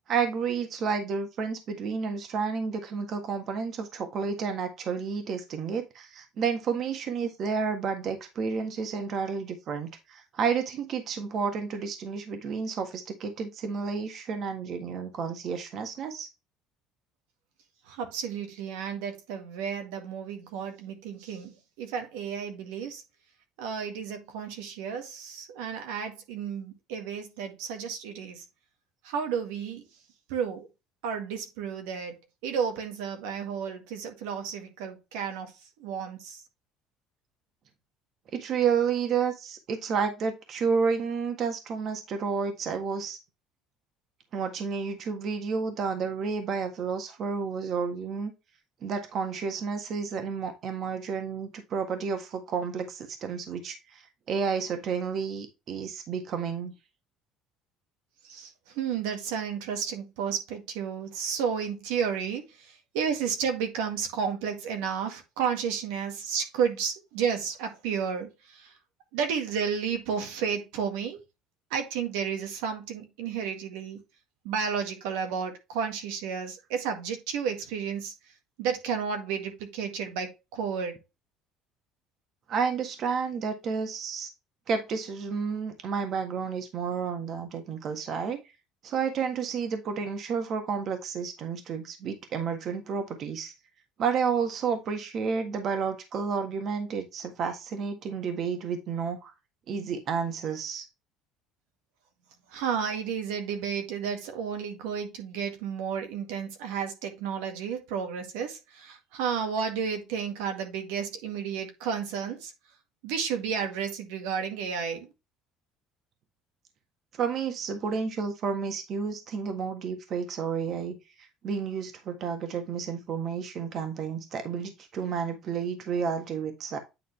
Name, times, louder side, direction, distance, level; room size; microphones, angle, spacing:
voice 1, 0.1-16.3 38.3-43.2 44.3-48.3 48.8-54.0 54.3-56.7 82.5-84.3 84.7-88.4 88.8-93.5 94.0-99.3 99.7-100.9 117.1-121.0 121.4-126.8, right 6 dB, 50° right, 1.6 m, -31 dB
voice 2, 17.9-23.0 23.6-28.4 29.0-29.8 30.3-30.7 31.0-35.5 35.8-36.4 58.2-68.7 69.1-71.2 71.7-74.0 74.4-78.1 78.6-81.0 102.5-112.5 113.0-115.1, right 7 dB, 90° right, 1.8 m, -32 dB
9.3 x 3.9 x 3.2 m
cardioid pair, 110°, 0 cm